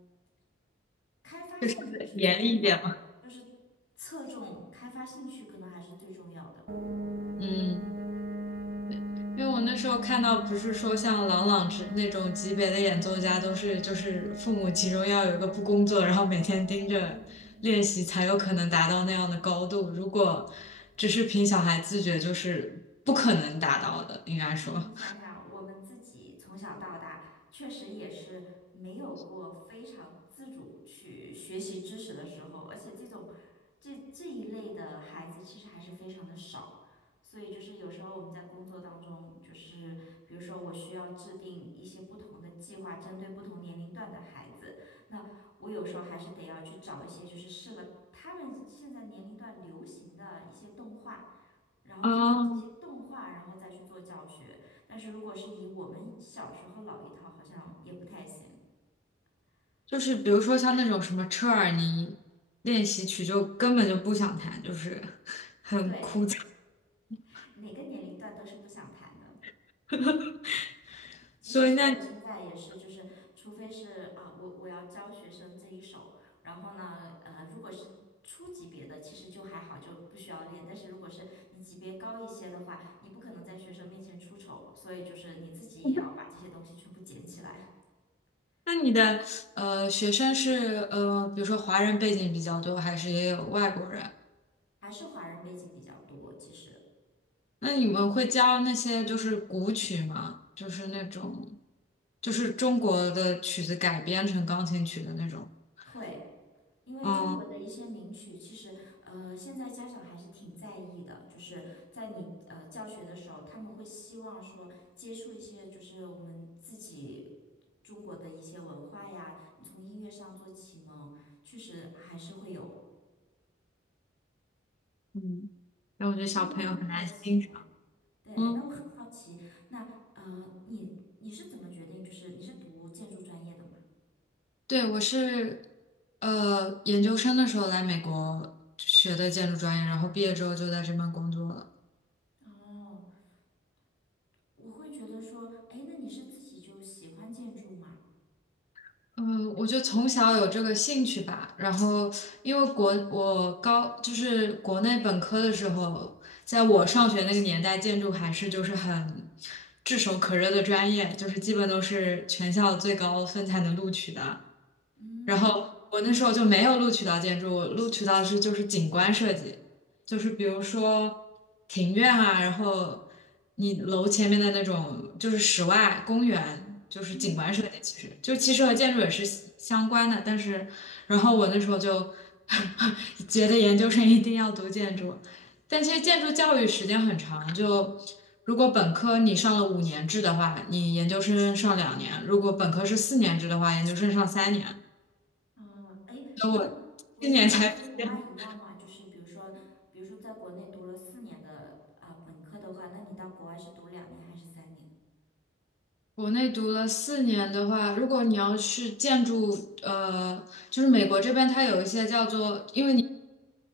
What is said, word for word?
就是严厉一点嘛。嗯。因为我那时候看到，不是说像郎朗之那种级别的演奏家，都是就是父母其中要有一个不工作，然后每天盯着练习，才有可能达到那样的高度。如果只是凭小孩自觉，就是不可能达到的，应该说。你想想，我们自己从小到大，确实也是没有过非常自主去学习知识的时候，而且这种这这一类的孩子其实还是非常的少。所以就是有时候我们在工作当中，就是比如说我需要制定一些不同的计划，针对不同年龄段的孩子，那我有时候还是得要去找一些就是适合他们现在年龄段流行的一些动画。然后根据这些啊，动画，然后再去做教学。但是如果是以我们小时候老一套，好像也不太行。就是比如说像那种什么车尔尼练习曲，就根本就不想弹，就是很对，枯燥。哪个年龄段都是不想谈的。即所以那使是我现在也是，就是除非是啊，我我要教学生这一手，然后呢，呃，如果是初级别的，其实就还好，就不需要练。但是如果是你级别高一些的话，你不可能在学生面前出丑，所以就是你自己也要把这些东西全部捡起来。那你的呃学生是呃，比如说华人背景比较多，还是也有外国人？还是华人背景比较多，其实。那你们会教那些就是古曲吗？就是那种就是中国的曲子改编成钢琴曲的那种？会，因为中国嗯，的一些名曲，其实呃，现在家长还是挺在意的，就是在你呃教学的时候，他们会希望说接触一些就是我们自己中国的一些文化呀，你从音乐上做启蒙，确实还是会有。嗯，然后我觉得小朋友很那我很难欣赏。好奇，对，那我嗯，很好奇，那呃，你你是怎么决定，就是你是读建筑专业的吗？对，我是呃研究生的时候来美国学的建筑专业，然后毕业之后就在这边工作了。哦，我会觉得说，哎，那你是自己就喜欢建筑吗？嗯，我就从小有这个兴趣吧，然后因为国我高就是国内本科的时候，在我上学那个年代，建筑还是就是很炙手可热的专业，就是基本都是全校最高分才能录取的。然嗯，后我那时候就没有录取到建筑，我录取到的是就是景观设计，就是比如说庭院啊，然后你楼前面的那种就是室外公园，就是景观设计，其实就其实和建筑也是相关的，但是然后我那时候就觉得研究生一定要读建筑，但其实建筑教育时间很长，就如果本科你上了五年制的话，你研究生上两年；如果本科是四年制的话，研究生上三年。哦，哎，那我我今年才毕想问一万业。一万嘛，就是比如说，比如说在国内读了四年的呃本科的话，那你到国外是读两年还是三年？国内读了四年的话，如果你要是建筑，呃，就是美国这边它有一些叫做，因为你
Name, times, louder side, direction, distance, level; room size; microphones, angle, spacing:
voice 1, 1.2-2.8 3.2-3.5 4.0-6.5 24.6-33.5 33.8-47.9 48.1-51.5 51.8-52.5 52.8-58.6 65.8-66.1 67.2-69.4 71.4-77.9 78.2-87.7 94.8-96.8 105.8-106.2 106.9-117.2 117.8-122.7 126.3-127.6 128.2-130.9 131.2-133.8 142.4-143.0 144.6-148.0 165.0-165.5 170.6-170.9 177.1-177.4 195.6-196.8 197.2-201.7 202.0-204.8, left 1 dB, 80° left, 6.8 m, -45 dB
voice 2, 2.2-2.9 7.4-7.9 8.9-9.0 9.4-25.1 52.0-52.6 59.9-62.2 62.6-66.4 67.1-67.4 69.9-71.2 71.4-72.0 85.8-86.0 88.7-94.1 97.6-101.5 102.2-105.5 107.0-107.4 125.1-125.5 126.0-127.6 128.4-128.6 134.7-135.6 136.2-138.5 138.8-141.7 149.2-164.4 165.3-165.7 165.9-169.6 170.1-171.2 171.7-173.0 173.6-188.2 188.5-194.8 196.4-196.7 197.2-198.2 206.2-213.0, left 3 dB, 35° left, 0.8 m, -27 dB
sound 1, 6.7-21.3, right 1 dB, 50° right, 1.3 m, -39 dB
29.5 x 14.0 x 6.7 m
head